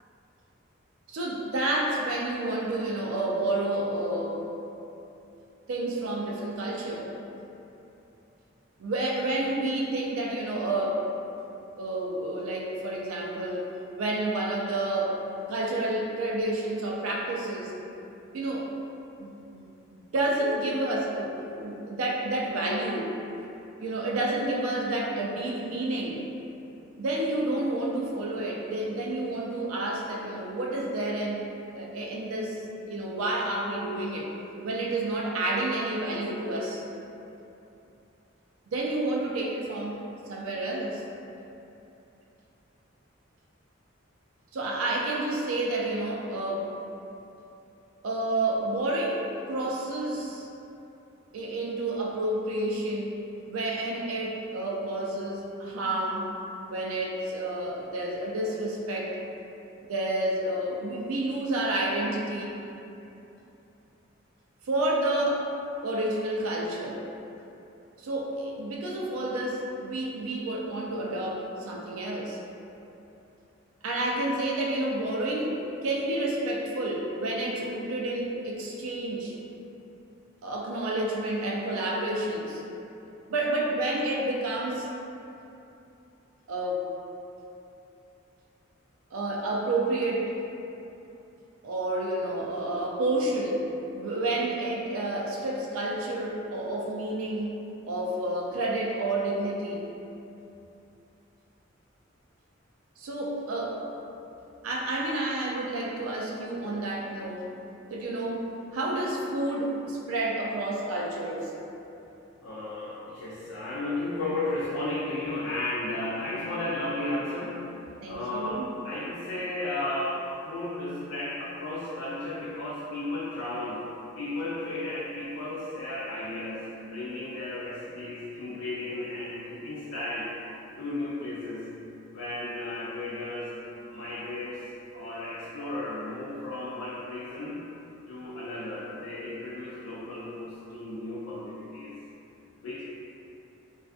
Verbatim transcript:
So that's when you want to, you know, uh, borrow uh, things from different culture. Where when we think that, you know, uh, uh, like for example, when one of the cultural traditions or practices, you know, doesn't give us that that value, you know, it doesn't give us that uh, deep meaning, then you don't want to follow it. Then, then you want to ask that, you know, what is there in uh, in this, you know, why are we doing it when it is not adding any value to us? Then you want to take it from somewhere else. So I I can just say that, you know, uh, uh, borrowing crosses i- into appropriation when it uh, causes harm, when it's uh, there's a disrespect, there's uh, we, we lose our identity for the original culture. So because of all this, we we would want to adopt something else. And I can say that, you know, borrowing can be respectful when it's rooted in exchange, acknowledgement, and collaborations. But but when it becomes uh, uh, appropriate, or you know, uh, portion, when it uh, strips culture of meaning, of uh, credit or dignity. So uh, I, I mean, I, I would like to ask you on that note that, you know, how does food spread across cultures? Uh, yes, I'm looking forward to responding to you, and uh, thanks for that lovely answer. Thank Uh, you. I would say uh, food spread across culture because people travel, people trade, and people share ideas, bringing their recipes, ingredient, and cooking style to new places. When uh, traders, migrants, or explorer move from one region to another, they introduce local foods to new communities, which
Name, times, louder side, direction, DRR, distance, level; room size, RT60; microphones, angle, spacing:
voice 1, 1.1-4.4 5.7-7.1 8.8-11.0 11.8-13.7 14.0-15.2 15.5-17.7 18.3-18.7 19.2-19.6 20.1-23.1 23.8-26.2 27.0-31.5 31.7-34.3 34.6-36.8 38.7-40.0 40.3-41.0 44.5-46.7 48.0-50.5 51.3-53.1 53.5-56.3 56.7-59.2 59.9-62.6 64.7-65.5 65.8-67.0 68.0-72.4 73.8-79.4 80.4-82.6 83.3-84.9 86.5-86.9 89.1-90.3 91.6-93.6 94.0-97.5 97.8-99.8 103.0-103.8 104.6-107.5 107.9-111.5 118.0-118.6, right 1 dB, 90° right, -2 dB, 0.4 m, -30 dB
voice 2, 112.4-117.7 118.1-123.9 124.2-130.3 130.8-131.7 132.1-133.5 133.9-134.6 134.9-137.6 138.1-141.9 142.6-142.8, left 2 dB, 80° left, -7 dB, 0.4 m, -34 dB
2.5 x 2.3 x 2.4 m, 2.8 s
head